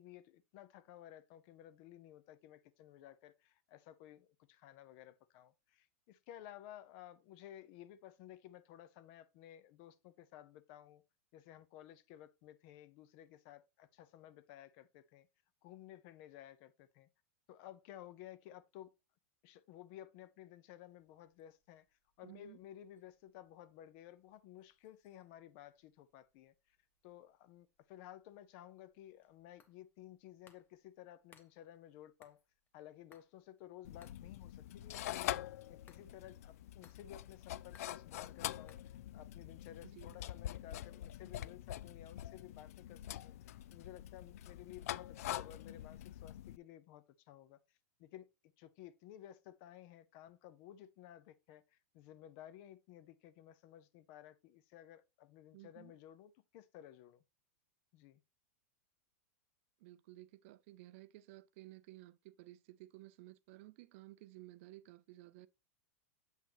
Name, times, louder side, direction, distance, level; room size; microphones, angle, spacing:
voice 1, 0.0-11.0 11.3-15.3 15.6-17.1 17.5-18.9 19.4-21.9 22.2-26.8 27.0-32.4 32.7-35.4 35.7-47.6 48.0-48.3 48.6-57.2 57.9-58.2, left 12 dB, 50° left, 0.8 m, -55 dB
sound 1, 20.8-38.7, left 6 dB, 25° left, 1.2 m, -73 dB
voice 2, 22.2-22.6 39.9-40.2 55.5-55.9 59.8-65.5, right 17 dB, 55° right, 0.5 m, -55 dB
sound 2, 33.8-46.6, left 13 dB, 70° left, 0.4 m, -45 dB
7.4 x 5.6 x 3.0 m
hypercardioid pair, 130°, 8 cm